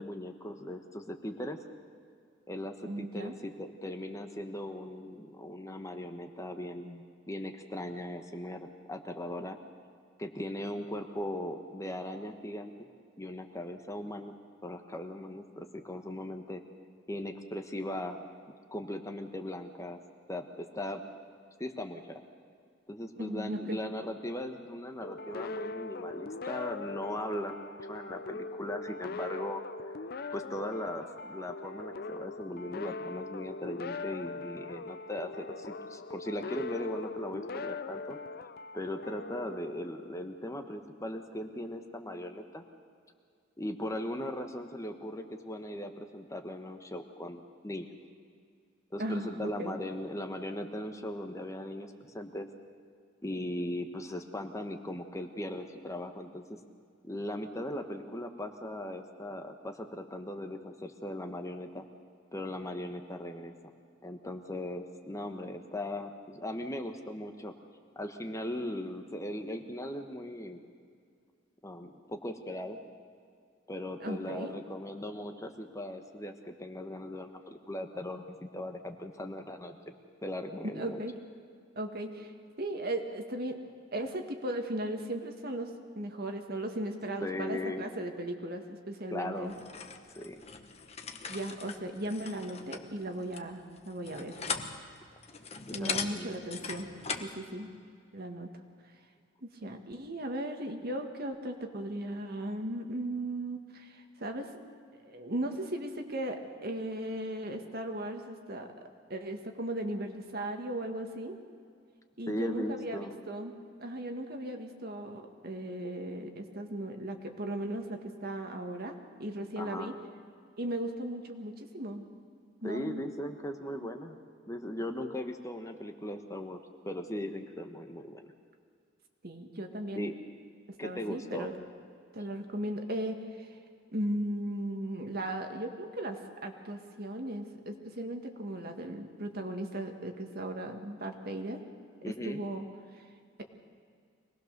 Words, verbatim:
muñecos de estos de títeres. Él hace Mm, ¿ya? títeres y te- termina siendo un, una marioneta bien, bien extraña y así muy ar- aterradora, que tiene un cuerpo de araña gigante y una cabeza humana, pero la cabeza humana está así como sumamente inexpresiva, completamente blanca, o sea, está, sí está muy fea. Entonces, pues la, Mm, ok. la narrativa es una narrativa muy minimalista, no habla mucho en la película, sin embargo, pues toda las, la forma en la que se va desenvolviendo la trama es muy atrayente y, y, eh, no te hace, si, por si la quieres ver, igual no te la voy a spoilear tanto, pero trata de, el, el tema principal es que él tiene esta marioneta y por alguna razón se le ocurre que es buena idea presentarla en un show con niños. Entonces Ah, presenta la, ok. marion- la marioneta en un show donde había niños presentes y pues se espantan y como que él pierde su trabajo. Entonces, la mitad de la película pasa esta, pasa tratando de deshacerse de la marioneta, pero la marioneta regresa. Entonces, no, hombre, está, pues, a mí me gustó mucho. Al final, se- el, el final es muy um, poco esperado, pero te Ok. la recomiendo mucho así para esos días que tengas ganas de ver una película de terror que sí te va a dejar pensando en la noche. Te la recomiendo Ok. mucho. Ok. Sí, eh, está bien. Ese tipo de finales siempre son los mejores, ¿no? Los inesperados para esta Sí, clase de películas, claro, especialmente. sí. Ya, o sea, ya me la anoté y la voy a, la voy a ver. Sí, Me llama mucho la atención. Sí, sí, sí, la anoto. Ya, y a ver, yo qué otra te podría... mm, mm, ¿sabes? Eh, No sé si viste que eh, Star Wars está, eh, está como de aniversario o algo así. sí, Y yo he nunca había visto. visto, ajá, yo nunca había visto eh, estas, nue- la que, por lo menos la que está ahora, y recién la vi, Ajá. y me gustó mucho, muchísimo. Sí, No, dicen que es muy buena. Dice- yo nunca he visto una película de Star Wars, pero sí dicen que es muy, muy buena. sí, yo también ¿Y qué estaba te así, pero gustó? te lo recomiendo. Eh, mm, la, yo creo que las actuaciones, especialmente como la del protagonista, eh, que es ahora Darth Vader, Ujú. estuvo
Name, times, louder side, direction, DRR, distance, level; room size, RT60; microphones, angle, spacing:
voice 1, 0.0-1.6 2.5-9.6 10.2-12.7 13.2-14.3 14.6-16.6 17.1-18.2 18.7-20.0 20.3-21.0 21.6-22.2 22.9-29.9 30.3-38.2 38.7-42.6 43.6-47.9 48.9-52.5 53.2-56.4 57.0-61.8 62.3-63.5 64.0-67.5 67.9-70.6 71.6-72.8 73.7-79.9 80.2-81.0 87.2-87.9 89.1-89.5 90.1-90.4 95.7-96.4 112.3-113.2 119.6-119.9 122.6-124.2 124.5-128.3 130.0-130.2 130.8-131.5 142.0-142.4, left 1 dB, 15° left, 5 dB, 1.2 m, -38 dB
voice 2, 2.8-3.3 23.2-23.8 49.0-49.7 74.0-74.6 80.6-81.2 81.8-82.3 82.6-85.7 86.0-89.5 91.3-94.4 95.7-96.9 97.2-97.7 98.1-98.5 99.4-104.5 104.9-108.7 109.1-111.4 112.2-113.5 113.8-119.9 120.6-122.0 122.6-123.0 123.8-123.9 129.2-130.1 130.8-131.5 132.1-133.6 133.9-141.6 142.2-142.7 142.9-143.1, right 1 dB, 55° right, 5 dB, 1.8 m, -37 dB
sound 1, 25.0-40.4, left 3 dB, 55° left, 0.6 m, -41 dB
sound 2, 89.5-97.4, left 5 dB, 35° left, 1.2 m, -40 dB
24.0 x 19.0 x 6.7 m, 2.2 s
head